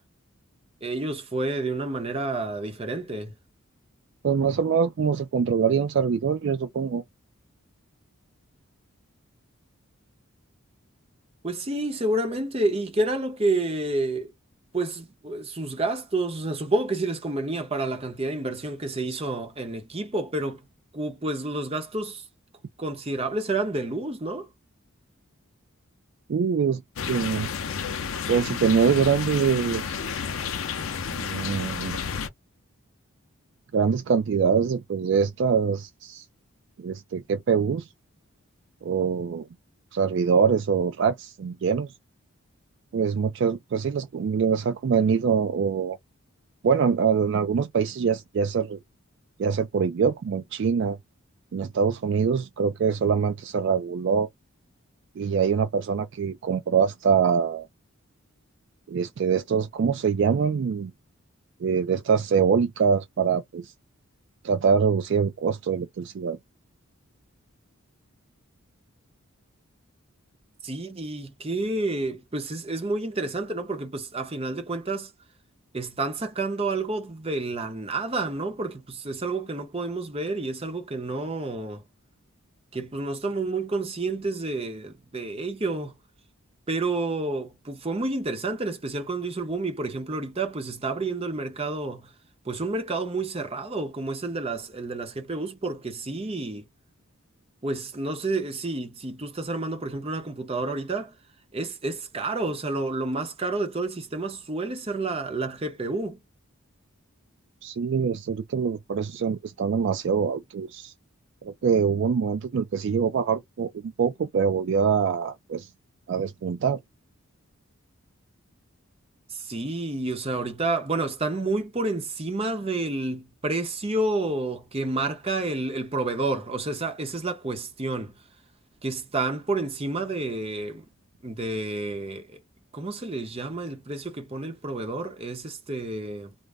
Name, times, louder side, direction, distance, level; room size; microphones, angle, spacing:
voice 1, 0.8-3.3 11.4-14.3 14.7-20.6 20.9-22.2 22.8-24.5 70.6-75.1 75.7-81.8 82.7-86.0 86.7-92.1 92.4-96.6 97.6-101.1 101.5-106.2 119.3-128.2 128.8-130.8 131.2-132.4 132.7-136.3, right 2 dB, 25° right, 0.7 m, -29 dB
voice 2, 4.2-7.0 26.3-26.8 27.1-27.5 28.3-30.0 31.1-32.0 33.7-36.3 36.8-37.9 38.8-39.5 39.9-41.9 42.9-46.0 46.6-48.8 49.4-51.0 51.5-54.3 55.2-57.7 58.9-60.9 61.6-63.7 64.4-66.4 107.6-110.9 111.4-115.7 116.1-116.8, right 6 dB, 55° right, 0.3 m, -24 dB
sound 1, 27.0-32.3, left 6 dB, 70° left, 0.5 m, -31 dB
2.4 x 2.0 x 3.3 m
head